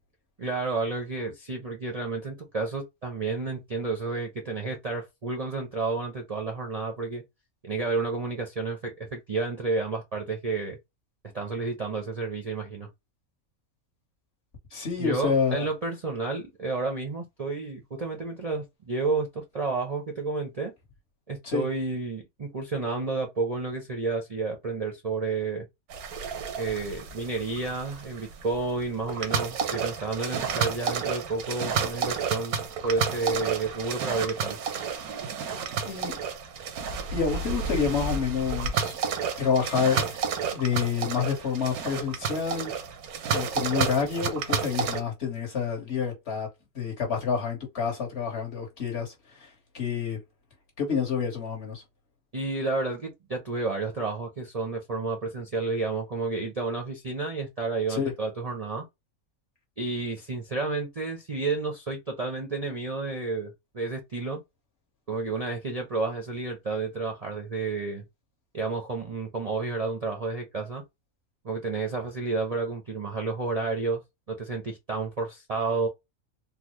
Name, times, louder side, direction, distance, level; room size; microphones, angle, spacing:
voice 1, 0.4-7.2 7.6-10.8 11.3-12.9 15.0-20.7 21.3-25.7 26.5-34.6 52.3-58.8 59.8-64.4 65.1-68.0 68.5-70.8 71.4-74.0 74.3-75.9, right 3 dB, 40° right, 0.6 m, -31 dB
voice 2, 14.7-15.7 21.4-21.6 35.8-36.2 37.1-39.0 39.4-40.2 40.5-42.7 43.3-46.5 46.7-50.2 50.8-51.8 57.9-58.1, left 6 dB, 50° left, 1.4 m, -28 dB
sound 1, 25.9-45.0, right 6 dB, 85° right, 1.3 m, -31 dB
3.9 x 2.0 x 2.9 m
omnidirectional pair, 1.5 m